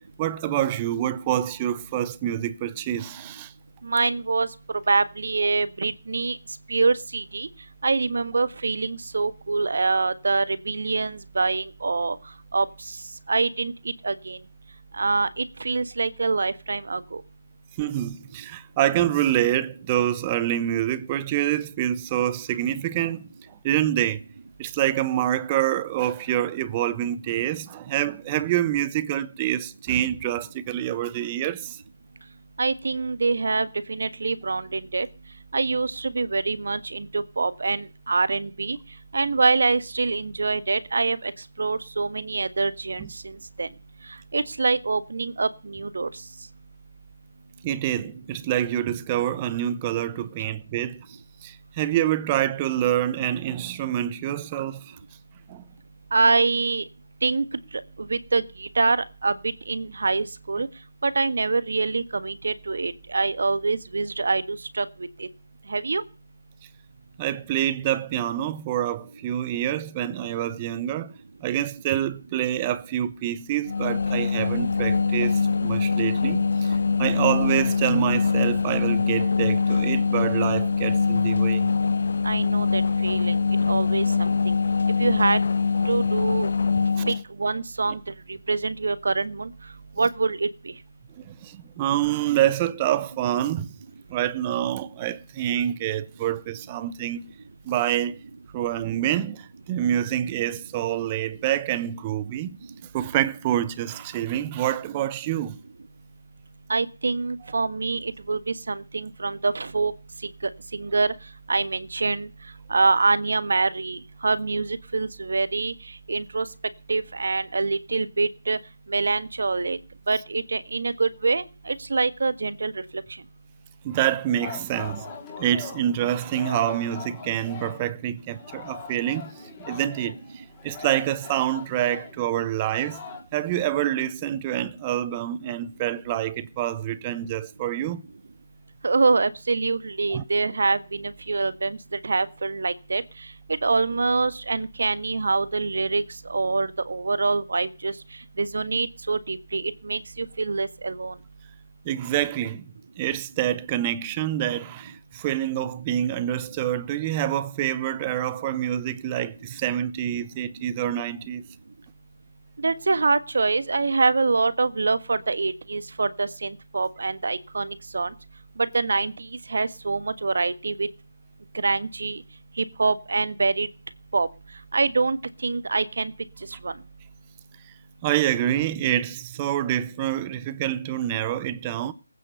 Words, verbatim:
What about you? What was your first music purchase? Mine was probably a Britney Spears C D. I remember feeling so cool. Uh, the rebellions buying or ops. I didn't it again. Uh, it feels like a lifetime ago. I can relate. Those early music purchases feel so significant, didn't they? It's like a marker of your evolving taste. Have have your musical taste changed drastically over the years? I think they have definitely broadened it. I used to be very much into pop and R and B, and while I still enjoyed it, I have explored so many other genres since then. It's like opening up new doors. It is. It's like you discover a new color to paint with. Have you ever tried to learn an instrument yourself? I tinked with the guitar a bit in high school, but I never really committed to it. I always wished I do stuck with it. Have you? I played the piano for a few years when I was younger. I can still play a few pieces, but I haven't practiced much lately. I always tell myself I will get back to it, but life gets in the way. I know that feeling. It always something. If you had to do pick one song that represent your current mood, what would it be? Um, that's a tough one. Right now, I think it would be something by Bin. The music is so laid back and groovy, perfect for just chilling. What about you? I think for me it will be something from the folk singer, singer I mentioned, uh, Anya Mary. Her music feels very introspective and a little bit uh, melancholic, but it in a good way. It's like a gentle reflection. That makes sense. It's interesting how music can perfectly capture a feeling, isn't it? It's like a soundtrack to our lives. Have you ever listened to an album and felt like it was written just for you? Oh, absolutely. There have been a few albums that have felt like that. It almost uncanny how the lyrics or the overall vibe just resonate so deeply. It makes you feel less alone. Exactly. It's that connection, that feeling of being understood. Do you have a favorite era for music like the seventies, eighties, or nineties? That's a hard choice. I have a lot of love for the eighties, for the synth pop and the iconic songs, but the nineties has so much variety with grungy, hip hop, and buried pop. I don't think I can pick just one. I agree. It's so diff- difficult to narrow it down.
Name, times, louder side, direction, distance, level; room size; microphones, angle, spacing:
voice 1, 0.0-3.5 17.8-24.2 24.6-31.8 43.0-43.1 47.6-55.0 55.5-55.6 67.2-71.1 71.4-81.7 87.0-87.1 91.2-93.7 94.1-97.2 97.6-98.2 98.5-102.6 102.9-105.6 123.8-125.1 125.4-133.0 133.3-138.0 140.1-140.2 151.8-152.7 153.0-161.4 178.0-181.9, right 12 dB, 20° right, 0.8 m, -26 dB
voice 2, 3.8-4.5 4.9-6.4 6.7-7.5 7.8-12.2 12.5-12.6 13.3-13.7 14.0-14.4 15.0-17.2 32.6-35.1 35.5-38.8 39.1-41.3 41.6-43.7 44.3-46.1 56.1-56.8 57.2-57.4 58.1-59.0 59.2-59.3 59.7-60.7 61.0-64.8 65.2-65.3 65.7-66.0 82.2-83.3 83.7-84.5 85.0-85.4 85.8-86.5 87.1-87.2 87.4-88.0 88.3-89.5 90.0-90.5 106.7-109.9 110.7-111.1 111.5-112.3 112.7-115.7 116.1-116.4 116.9-118.6 118.9-119.8 120.1-122.7 138.8-141.8 142.0-143.0 143.6-146.0 146.3-147.9 148.4-151.1 162.6-168.1 168.6-169.1 169.5-170.9 171.5-172.2 172.6-173.7 174.1-174.3 174.7-175.2 175.4-176.1 176.6-176.7, right 3 dB, 60° right, 1.4 m, -25 dB
sound 1, 73.6-87.2, left 5 dB, 55° left, 0.9 m, -23 dB
Singing, 124.4-128.0 128.3-133.2, left 5 dB, 15° left, 4.0 m, -41 dB
19.0 x 9.1 x 6.8 m
figure-of-eight pair, 165°, 0 cm